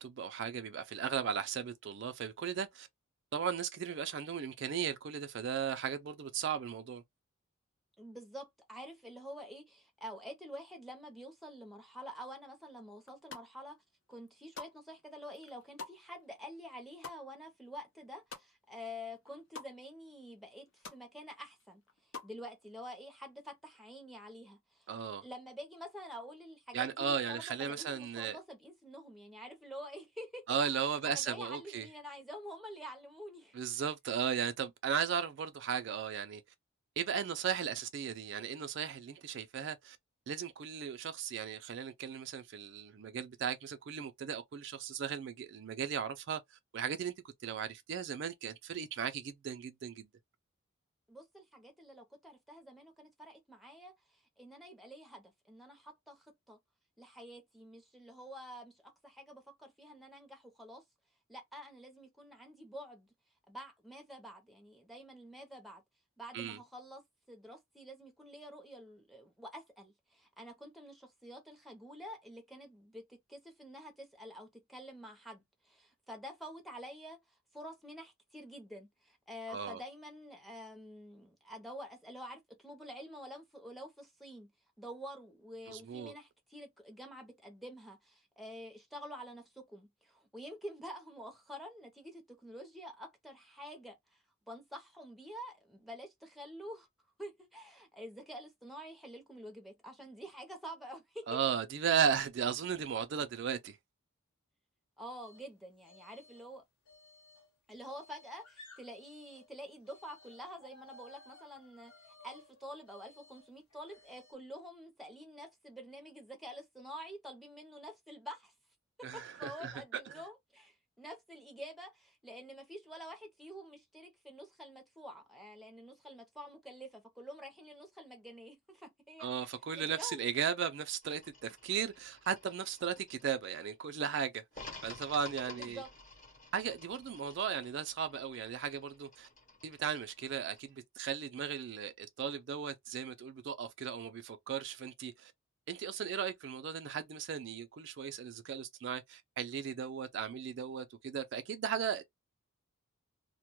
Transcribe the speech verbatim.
لابتوب أو حاجة بيبقى في الأغلب على حساب الطلاب، فكل ده طبعًا ناس كتير ما بيبقاش عندهم الإمكانية لكل ده، فده حاجات برضه بتصعّب الموضوع. بالضبط، عارف اللي هو إيه، أوقات الواحد لمّا بيوصل لمرحلة أو أنا مثلًا لمّا وصلت لمرحلة كنت في شوية نصايح كده اللي هو إيه، لو كان في حد قال لي عليها وأنا في الوقت ده آآ، كنت زماني بقيت في مكانة أحسن دلوقتي، اللي هو إيه، حد فتّح عيني عليها. آه. لمّا باجي مثلًا أقول الحاجات يعني دي آه، يعني للطلبة خلّينا بالاقيهم ما شاء مثلًا الله سابقين سنّهم، يعني عارف اللي هو إيه، آه، اللي هو بقى أنا جاية أعلّي سبقوكِ. سنين، أنا عايزاهم هم اللي يعلّموني. بالضبط آه، يعني طَب أنا عايز أعرف برضه حاجة آه، يعني إيه بقى النصايح الأساسية دي؟ يعني إيه النصايح اللي أنتِ شايفاها لازم كل شخص يعني خلّينا نتكلّم مثلًا في المجال بتاعِك مثلًا كل مبتدئ أو كل شخص داخل المج المجال يعرفها، والحاجات اللي أنتِ كنتِ لو عرفتيها زمان كانت فرقِت معاكِ جدًا، جدًا، جدًا؟ بُص، الحاجات اللي لو كنت عرفتها زمان وكانت فرقت معايا، إن أنا يبقى ليّا هدف، إن أنا حاطة خطة لحياتي، مش اللي هو مش أقصى حاجة بافكّر فيها إن أنا أنجح وخلاص، لأ، أنا لازم يكون عندي بُعد بع ماذا بعد، يعني دايمًا الماذا بعد، بعد ما إمم. هاخلّص دراستي لازم يكون ليّا رؤية ل وأسأل. أنا كنت من الشخصيات الخجولة اللي كانت بتتكسف إنها تسأل أو تتكلم مع حد، فده فوّت عليَّ فرص مِنَح كتير جدًا. آآ آه. فدايمًا آمم أدوّر أسأل اللي هو عارف اطلبوا العلم ولو ف ولو في الصين، دوّروا و وفي مضبوط. مِنَح كتير الك الجامعة بتقدّمها، آآ اشتغلوا على نَفْسكم. ويمكن بقى مؤخرًا نتيجة التكنولوجيا أكتر حاجة بانصحهم بيها بلاش تخلّوا الذكاء الاصطناعي يحل لكم الواجبات، عشان دي حاجة صعبة أوي. آه، دي بقى دي أظن دي مُعضلة دلوقتي. آه جدًا، يعني عارف اللي هو اللي هو فجأة تلاقيه تلاقي الدفعة كلّها زي ما أنا باقول لك مثلًا ألف طالب أو ألف وخمسمية طالب آآ كلّهم سائلين نفس برنامج الذكاء الاصطناعي، طالبين منّه نفس البحث، فهو مقدّم لهم نفس الإجابة، لإن ما فيش ولا واحد فيهم مشترك في النسخة المدفوعة، آآ لإن النسخة المدفوعة مكلفة، فكلّهم رايحين للنسخة المجانية، فهي آه، فكُلّه نفس رجلهم الإجابة بنفس طريقة التفكير، حتى بنفس طريقة الكتابة، يعني كل حاجة. فده طبعًا يعني بالضبط. حاجة دي برضه الموضوع يعني ده صعب أوي، يعني دي حاجة برضه أكيد بتعمل مشكلة، أكيد بتخلّي دماغ ال الطالب دوّة زي ما تقول بتُقف كده أو ما بيفكّرش، فأنتِ أنتِ أصلًا إيه رأيِك في الموضوع ده إن حد مثلًا ي كل شوية يسأل الذكاء الاصطناعي حل لي دوّة، اعمل لي دوّة وكده، فأكيد ده حاجة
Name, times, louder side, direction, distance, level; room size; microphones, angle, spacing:
voice 1, 0.0-2.9 3.3-7.0 24.9-25.2 26.7-28.4 30.5-31.9 33.5-36.4 37.0-40.0 40.3-46.4 46.7-47.1 47.4-50.1 66.3-66.6 79.5-79.8 85.7-86.1 101.3-103.8 119.0-120.0 129.2-134.4 134.8-135.8 136.5-139.3 139.6-145.3 145.7-152.0, right 7 dB, 55° right, 0.3 m, -36 dB
voice 2, 8.0-13.8 14.1-21.8 22.2-24.9 25.2-30.7 31.0-33.6 51.1-56.6 57.0-60.8 61.3-63.1 63.5-65.8 66.2-67.0 67.3-77.2 77.5-84.5 84.8-96.9 97.2-101.3 105.0-106.6 107.7-111.9 112.2-118.5 119.1-130.2 135.4-135.9, equal, ahead, 0.6 m, -48 dB
sound 1, 13.0-13.7 14.1-18.9 19.1-19.7 20.1-20.2 20.4-21.0 21.4-22.4, left 4 dB, 60° left, 0.6 m, -49 dB
sound 2, 105.2-105.5 105.8-106.5 106.8-109.5 109.8-114.3, left 2 dB, 85° left, 1.0 m, -59 dB
sound 3, 131.0-133.7 134.5-140.7, left 3 dB, 35° left, 1.0 m, -53 dB
2.2 x 2.2 x 2.8 m
head